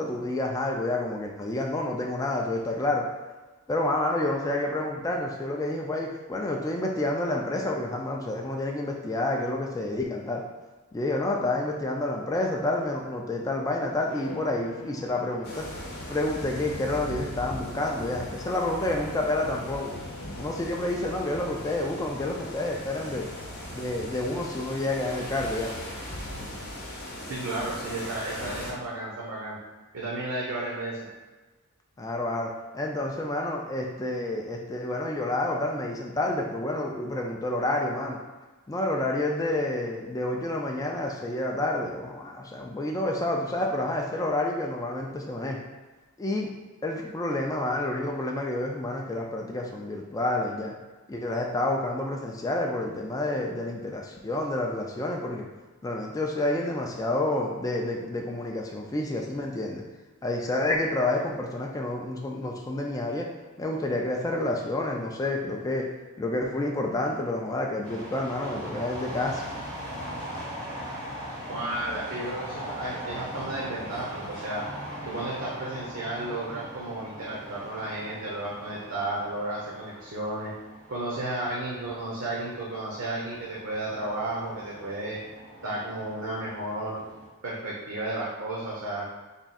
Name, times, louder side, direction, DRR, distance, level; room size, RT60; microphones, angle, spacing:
voice 1, 0.0-3.0 3.7-10.4 10.9-15.7 16.1-20.0 20.4-23.3 23.7-25.7 32.0-38.2 38.7-45.6 46.2-46.5 46.8-50.7 51.1-55.5 55.8-59.8 60.2-63.3 63.6-65.9 66.2-69.4, left 2 dB, 15° left, 0 dB, 0.3 m, -29 dB
Bowed string instrument, 14.1-21.5, left 3 dB, 80° left, 0.5 m, -46 dB
sound 1, 15.4-28.7, left 1 dB, 50° left, 0.8 m, -39 dB
voice 2, 27.3-29.6 29.9-31.1 71.5-74.6 75.0-80.5 80.9-85.2 85.6-87.0 87.4-89.1, right 2 dB, 65° right, -6 dB, 0.8 m, -33 dB
sound 2, 67.8-87.3, equal, 85° right, 1.3 m, -40 dB
3.5 x 2.3 x 4.1 m, 1.3 s
head